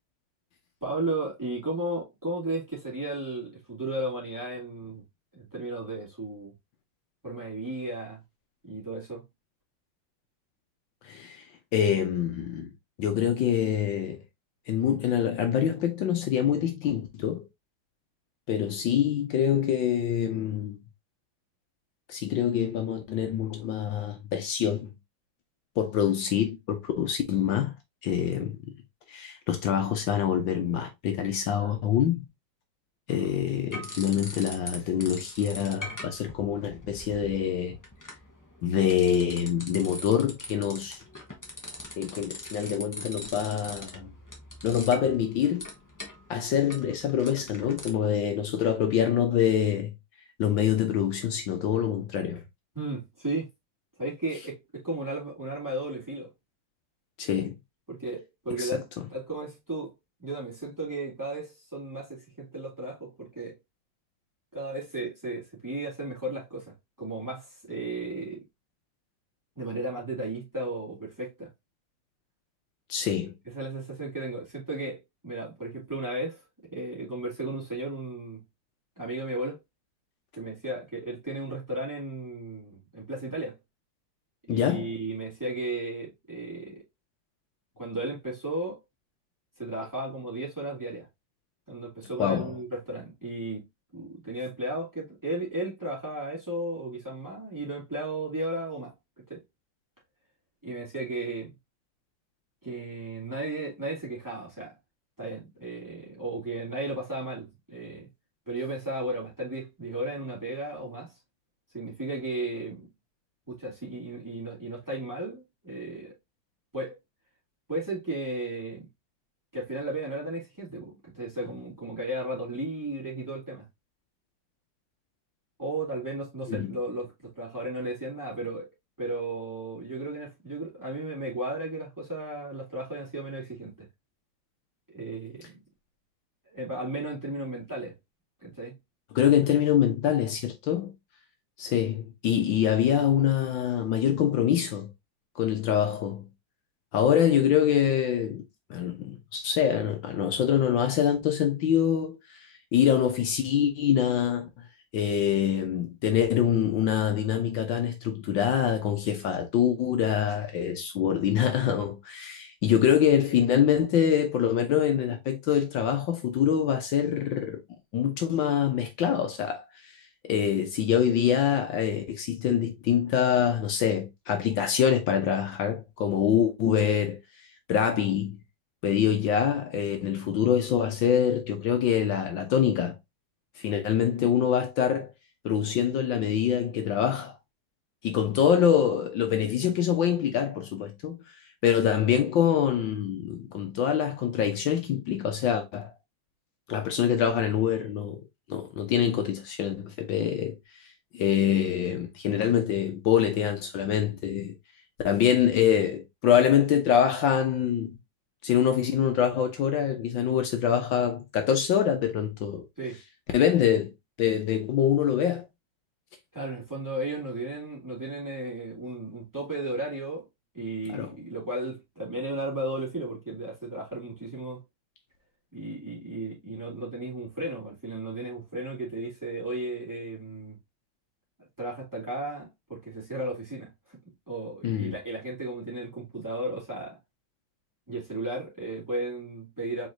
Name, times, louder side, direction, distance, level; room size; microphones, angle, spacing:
voice 1, 0.8-5.0 5.3-6.5 7.2-8.2 8.6-9.2 52.7-53.5 54.0-56.3 57.9-59.9 60.2-63.6 64.5-68.4 69.6-71.5 73.5-76.4 76.7-78.4 79.0-79.6 80.3-83.6 84.4-86.8 87.8-88.8 89.6-91.1 91.7-93.7 93.9-98.9 99.3-99.4 100.6-101.5 102.6-104.8 105.2-108.1 108.5-111.1 111.7-112.9 113.5-116.1 116.7-117.0 117.7-118.9 119.5-123.6 125.6-128.7 129.0-133.9 134.9-135.6 136.5-137.9 138.4-138.7 212.8-213.0 216.3-220.3 220.5-224.6 225.5-230.6 231.6-234.0 234.3-237.0 237.9-239.9, right 2 dB, 10° right, 2.4 m, -34 dB
voice 2, 11.0-11.4 11.7-12.7 13.0-14.2 14.7-17.5 18.5-20.8 22.1-24.9 25.8-27.7 28.0-28.5 29.1-32.2 33.1-37.8 38.6-41.0 42.0-44.1 44.6-45.7 46.3-49.9 50.4-52.4 57.2-57.5 58.6-58.7 72.9-73.3 84.5-84.9 92.2-92.5 126.5-126.7 139.1-140.9 141.6-144.9 145.4-146.3 146.9-148.4 148.7-154.5 154.9-167.6 167.9-169.6 170.3-177.2 177.7-178.4 178.8-183.0 183.6-185.1 185.4-187.3 188.0-191.2 191.6-195.9 196.7-198.2 198.5-200.6 201.1-204.5 205.0-207.9 208.4-212.6 213.3-213.9 214.2-215.5 220.9-221.1 234.6-234.9, left 9 dB, 75° left, 1.5 m, -25 dB
sound 1, 33.7-34.8 35.0-47.9, left 1 dB, 15° left, 0.6 m, -42 dB
4.6 x 4.2 x 2.6 m
omnidirectional pair, 2.2 m